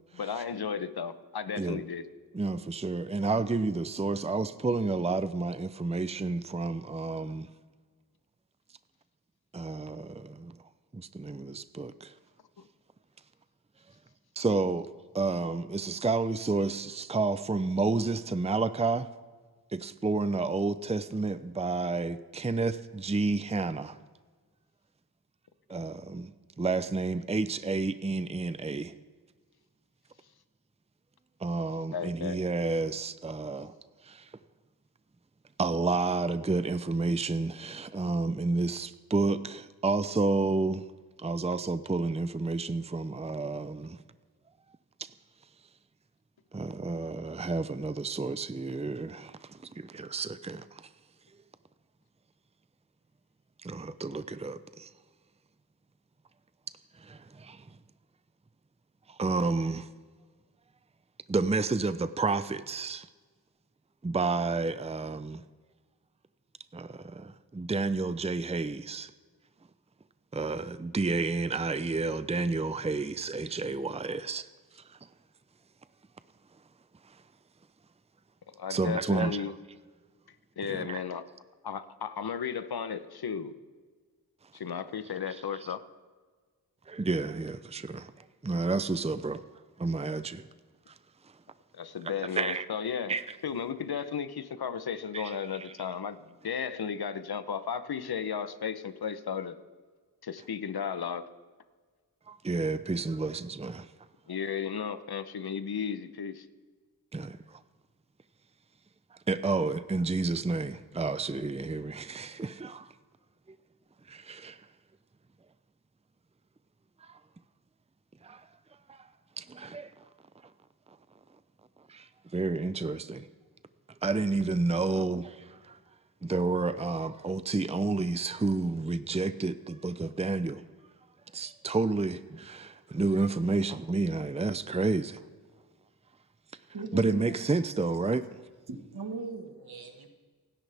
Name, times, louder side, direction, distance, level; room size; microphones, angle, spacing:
voice 1, 0.1-2.0 12.6-12.7 25.7-25.8 31.9-32.4 78.6-79.5 80.6-81.2 81.6-83.5 84.5-85.8 91.7-93.2 93.4-99.6 100.2-101.3 104.3-106.5, left 7 dB, 75° left, 0.9 m, -34 dB
voice 2, 2.3-7.5 9.5-10.6 10.9-12.1 14.4-14.9 15.1-19.1 19.7-24.0 25.7-28.9 31.4-33.7 34.0-34.3 35.6-40.9 41.2-44.0 45.0-45.1 46.5-50.8 53.6-54.9 57.0-57.7 59.1-59.9 61.3-63.1 64.0-65.4 66.7-69.1 70.3-74.5 74.7-75.0 77.1-77.2 78.7-79.4 80.7-81.0 86.9-88.1 88.4-89.4 89.8-90.4 90.9-91.0 92.4-92.7 93.1-93.2 95.1-95.3 102.3-103.9 107.1-107.6 109.1-112.9 113.5-113.6 114.1-114.6 117.0-117.2 118.2-118.5 118.9-119.1 119.4-119.9 121.9-123.3 124.0-125.8 126.2-130.6 131.3-135.2 136.9-138.3, right 3 dB, 15° right, 0.6 m, -30 dB
voice 3, 136.7-137.4 138.7-140.1, right 4 dB, 75° right, 1.8 m, -38 dB
28.5 x 10.5 x 3.5 m
cardioid pair, 50°, 38 cm